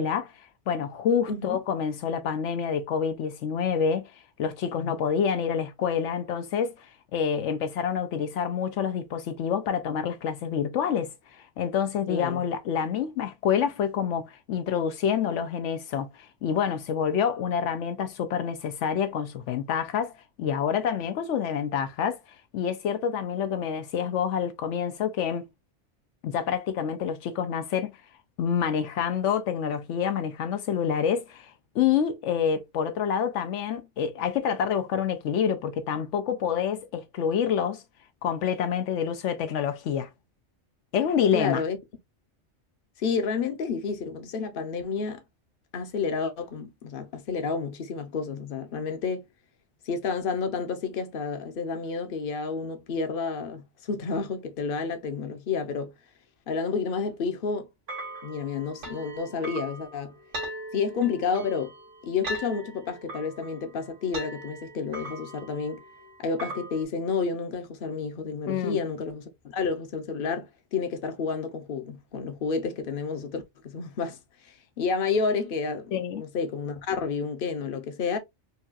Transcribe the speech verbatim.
Bueno, justo comenzó la pandemia de COVID diecinueve, los chicos no podían ir a la escuela, entonces eh, empezaron a utilizar mucho los dispositivos para tomar las clases virtuales. Entonces, digamos, la, la misma escuela fue como introduciéndolos en eso. Y bueno, se volvió una herramienta súper necesaria con sus ventajas y ahora también con sus desventajas. Y es cierto también lo que me decías vos al comienzo, que ya prácticamente los chicos nacen manejando tecnología, manejando celulares. Y eh, por otro lado también eh, hay que tratar de buscar un equilibrio, porque tampoco podés excluirlos completamente del uso de tecnología. Es un dilema. Claro, es- sí, realmente es difícil. Entonces la pandemia ha acelerado, com- o sea, ha acelerado muchísimas cosas. O sea, realmente sí está avanzando tanto así que hasta a veces da miedo que ya uno pierda su trabajo y que te lo haga la tecnología. Pero hablando un poquito más de tu hijo, mira, mira, no, s- no, no sabría. O sea, sí es complicado, pero... Y yo he escuchado a muchos papás que tal vez también te pasa a ti, ahora que tú me dices que lo dejas usar también. Hay papás que te dicen, no, yo nunca dejo usar a mi hijo Mm, tecnología, nunca lo dejo usar tablet, lo dejo usar un celular, tiene que estar jugando con, ju- con los juguetes que tenemos nosotros, que somos más ya mayores, que, ya, no sí. sé, con una Barbie, un Ken o lo que sea,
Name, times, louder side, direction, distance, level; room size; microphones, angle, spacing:
voice 1, 0.0-20.1 20.4-22.2 22.5-25.4 26.2-27.9 28.4-37.8 38.2-40.1 40.9-41.6 68.5-68.8 75.9-76.2, left 7 dB, 80° left, 0.9 m, -27 dB
voice 2, 1.3-1.6 4.8-4.9 12.1-12.4 41.3-41.8 43.0-45.2 45.7-49.2 49.9-55.9 56.5-57.7 58.2-60.1 60.7-61.7 62.0-65.8 66.2-74.2 74.4-78.2, left 5 dB, 55° left, 0.9 m, -30 dB
sound 1, 57.9-66.8, right 1 dB, 85° right, 1.8 m, -40 dB
5.3 x 2.4 x 2.5 m
omnidirectional pair, 1.2 m